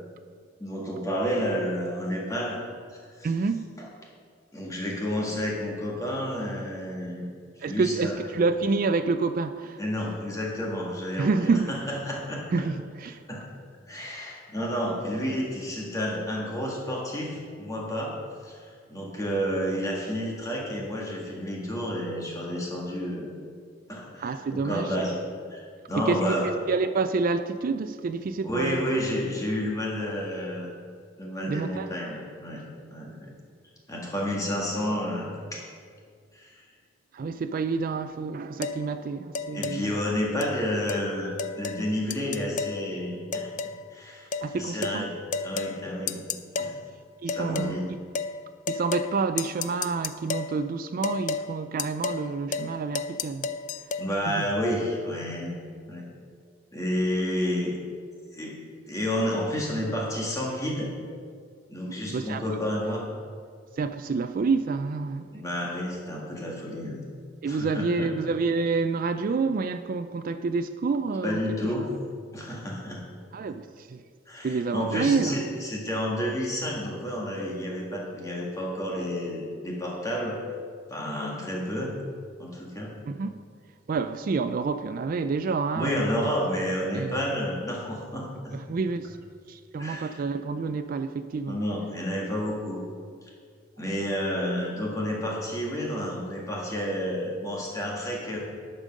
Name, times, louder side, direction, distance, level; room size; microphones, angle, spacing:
voice 1, 0.6-2.6 3.2-3.3 3.8-3.9 4.5-7.3 7.6-8.2 9.8-12.5 13.3-13.4 13.9-18.2 18.4-23.4 23.9-25.2 25.5-26.5 28.4-30.7 31.2-32.6 32.9-33.3 33.9-35.7 36.3-36.5 39.5-43.5 43.9-45.2 45.4-46.2 46.6-46.8 47.3-47.8 54.0-55.6 55.9-56.1 56.7-57.7 58.3-58.6 58.9-60.9 61.7-63.1 65.3-67.1 67.4-68.1 71.2-71.9 72.3-73.0 74.3-80.4 80.9-81.9 82.4-82.9 85.7-88.6 89.8-90.1 91.5-92.8 93.8-98.4, equal, 20° left, 1.6 m, -30 dB
voice 2, 3.2-3.7 7.6-9.8 11.2-11.7 12.5-13.2 24.2-25.1 25.9-28.8 31.4-31.9 37.1-39.9 44.4-45.1 46.6-46.7 47.2-47.8 48.7-53.5 54.3-54.4 61.9-62.4 63.8-65.4 67.4-71.4 73.3-74.0 74.4-75.4 83.1-83.4 83.9-86.0 86.9-87.1 88.5-89.2 89.5-91.6, right 4 dB, 50° right, 0.3 m, -28 dB
sound 1, 38.6-38.8 39.4-39.8 40.4-40.6 40.9-41.0 41.4-41.8 42.1-42.8 43.3-43.8 44.3-44.5 44.8-45.0 45.3-45.7 46.1-46.7 47.3-47.7 48.2-48.3 48.7-49.1 49.4-50.5 51.0-51.5 51.8-52.2 52.5-52.7 53.0-54.1, left 5 dB, 45° left, 0.4 m, -31 dB
11.0 x 5.3 x 6.3 m
head